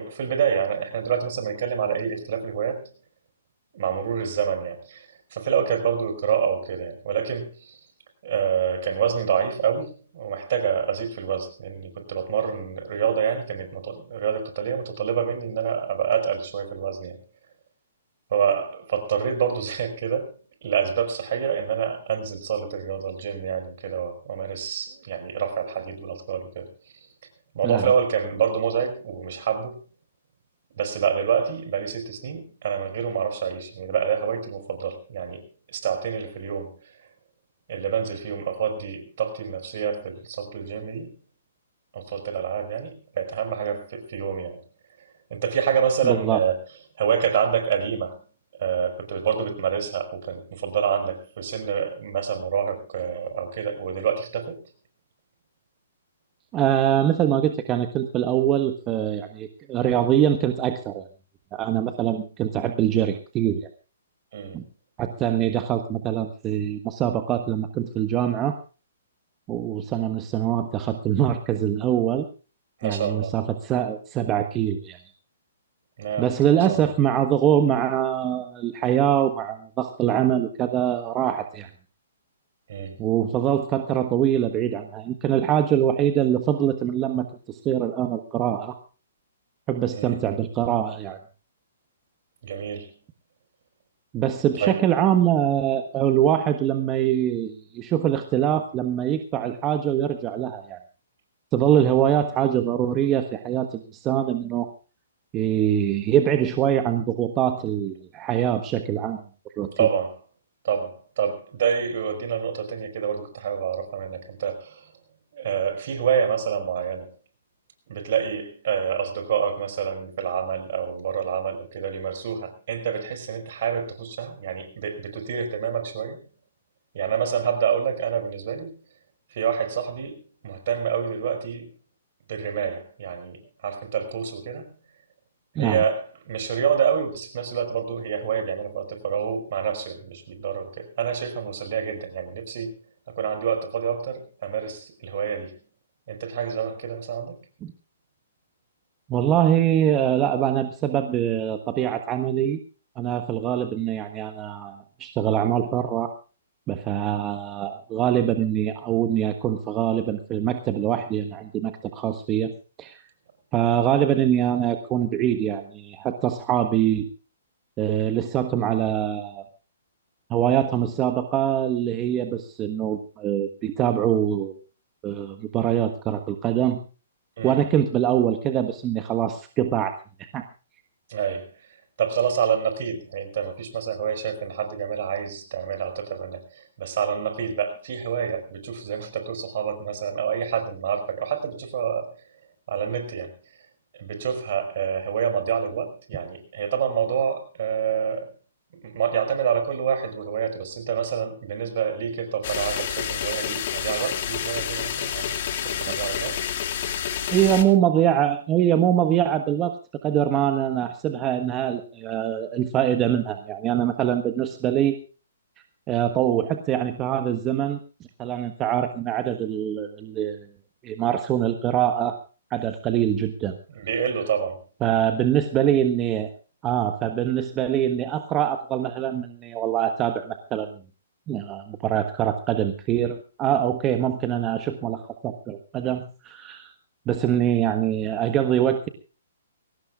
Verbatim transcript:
في البداية يعني احنا دلوقتي مثلا بنتكلم على ايه اختلاف الهوايات مع مرور الزمن يعني. ففي الأول كانت برضه القراءة وكده يعني، ولكن آه كان وزني ضعيف قوي ومحتاجة أزيد في الوزن، لأني كنت بتمرن رياضة يعني كانت مط- رياضة قتالية متطلبة مني إن أنا أبقى أتقل شوية في الوزن يعني. ف- فاضطريت برضه زيك كده لأسباب صحية إن أنا أنزل صالة الرياضة الجيم يعني وكده، وأمارس يعني رفع الحديد والأثقال وكده. الموضوع في مم. الأول كان برضه مزعج ومش حابه، بس بقى دلوقتي بقى لي ست سنين أنا من غيره معرفش أعيش يعني، بقى ده هوايتي المفضلة يعني. الساعتين اللي في اليوم اللي بنزل فيهم أفضي طاقتي النفسية في صالة الجيم دي أو صالة الألعاب يعني، بقت أهم حاجة في في يومي يعني. أنت في حاجة مثلا بالظبط. آه، هواية كانت عندك قديمة آه، كنت برضه بتمارسها وكانت مفضلة عندك في سن مثلا مراهق آه، أو كده ودلوقتي اختفت؟ آه مثل ما قلت لك، أنا كنت في الأول في يعني رياضيا كنت أكثر يعني. أنا مثلا كنت أحب الجري كثير يعني. مم. حتى إني دخلت مثلا في مسابقات لما كنت في الجامعة، وسنة من السنوات أخذت المركز الأول، ما شاء يعني الله. مسافة س- سبعة كيلو يعني. آه، بس ما شاء الله. للأسف مع ضغوط، مع الحياة ومع ضغط العمل وكذا راحت يعني. مم. وفضلت فترة طويلة بعيد عنها. يمكن الحاجة الوحيدة اللي فضلت من لما كنت صغير الآن القراءة. أحب مم. أستمتع بالقراءة يعني. جميل. بس طيب. بشكل عام آه، الواحد لما ي- يشوف الاختلاف لما يقطع الحاجة ويرجع لها يعني. تظل الهوايات حاجة ضرورية في حياة الإنسان، إنه ي- يبعد شوي عن ضغوطات الحياة بشكل عام والروتين. طبعا. طبعا. طب ده يودينا لنقطة تانية كده برضه كنت حابب أعرفها منك أنت. آه، في هواية مثلا معينة بتلاقي آه، أصدقائك مثلا في العمل أو بره العمل وكده بيمارسوها، أنت بتحس إن أنت حابب تخشها يعني ب- بتثير اهتمامك شوية؟ يعني أنا مثلا هبدأ أقول لك، أنا بالنسبة لي في واحد صاحبي مهتم قوي دلوقتي بالرماية، يعني عارف أنت القوس وكده. نعم. هي مش رياضة قوي بس في نفس الوقت برضه هي هواية بيعملها في وقت فراغه مع نفسه يعني مش بيتدرب كده. أنا شايفها مسلية جدا يعني، نفسي أكون عندي وقت فاضي أكتر أمارس الهواية دي. أنت في حاجة زي كده مثلا عندك؟ والله آه، لا، أنا بسبب آه، طبيعة عملي، أنا في الغالب إنه يعني أنا أشتغل أعمال حرة. فغالبا إني أو إني أكون في غالبا في المكتب لوحدي. أنا عندي مكتب خاص فيا. فغالبا إني أنا أكون بعيد يعني. حتى أصحابي آه، لساتهم على هواياتهم السابقة، اللي هي بس إنه آه، بيتابعوا آه، مباريات كرة القدم. وأنا امم. كنت بالأول كذا، بس إني خلاص قطعت. أي. طب خلاص على النقيض يعني، أنت مفيش مثلا هواية شايف إن حد بيعملها عايز تعملها أو تتعب منها، بس على النقيض بقى في هواية بتشوف زي ما أنت بتقول صحابك مثلا أو أي حد من معارفك أو حتى بتشوفها على النت يعني، بتشوفها آه، هواية مضيعة للوقت يعني. هي طبعا موضوع آه، ما- يعتمد على كل واحد وهواياته، بس انت مثلا بالنسبة ليك انت وقناعاتك شايف ان الهواية دي مضيعة وقت؟ في هواية كده ممكن تشوفها مضيعة للوقت؟ هي مو مضيعة هي مو مضيعة بالوقت بقدر ما أنا أنا أحسبها إنها آه، الفائدة منها يعني. أنا مثلا بالنسبة لي آه، طو حتى يعني في هذا الزمن، مثلا أنت عارف أن عدد ال- اللي يمارسون القراءة عدد قليل جدا. بيقلوا طبعا. فبالنسبة لي إني آه فبالنسبة لي إني أقرأ أفضل مثلا من إني والله أتابع مثلا آه، مباريات كرة قدم كثير. آه أوكي، ممكن أنا أشوف ملخصات كرة قدم، بس إني يعني أقضي وقتي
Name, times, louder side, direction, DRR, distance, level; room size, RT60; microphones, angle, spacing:
voice 1, 0.0-2.9 3.7-7.8 8.2-17.2 18.3-20.3 20.6-26.7 27.5-29.8 30.8-35.4 35.7-36.7 37.7-41.1 41.9-44.6 45.3-46.6 47.0-48.2 48.6-54.6 64.3-64.6 72.8-73.4 76.0-76.3 76.7-76.8 82.7-83.0 89.9-90.2 92.4-92.9 94.6-94.8 109.8-110.1 110.6-114.9 115.3-117.1 117.9-126.2 126.9-128.7 129.3-130.2 130.4-131.7 132.3-134.7 135.6-142.7 143.1-145.6 146.1-147.4 177.4-177.6 181.1-181.5 182.0-192.2 192.7-193.3 194.0-198.3 198.8-205.4 205.6-206.4 223.7-224.6, right 8 dB, 55° right, 7 dB, 5.2 m, -27 dB
voice 2, 46.0-46.4 56.5-61.0 61.5-63.7 64.5-64.6 65.0-68.6 69.5-72.3 72.8-75.0 76.2-81.7 83.0-88.8 89.7-91.2 94.1-100.8 101.5-104.7 105.3-109.2 109.6-109.9 135.5-135.8 147.6-147.7 149.1-152.6 153.0-156.1 156.7-162.5 162.8-163.0 163.5-167.1 167.8-169.4 170.3-174.5 175.0-176.8 177.4-180.4 207.3-209.8 210.0-215.0 215.9-217.8 218.2-220.5 220.8-222.2 222.5-223.6 224.8-226.3 226.6-230.7 231.3-236.7 237.1-238.9, right 10 dB, 20° right, 7 dB, 1.3 m, -23 dB
sound 1, 202.4-207.6, left 9 dB, 50° left, 2.6 m, -29 dB
23.0 x 18.0 x 2.5 m, 0.34 s
hypercardioid pair, 150°, 0 cm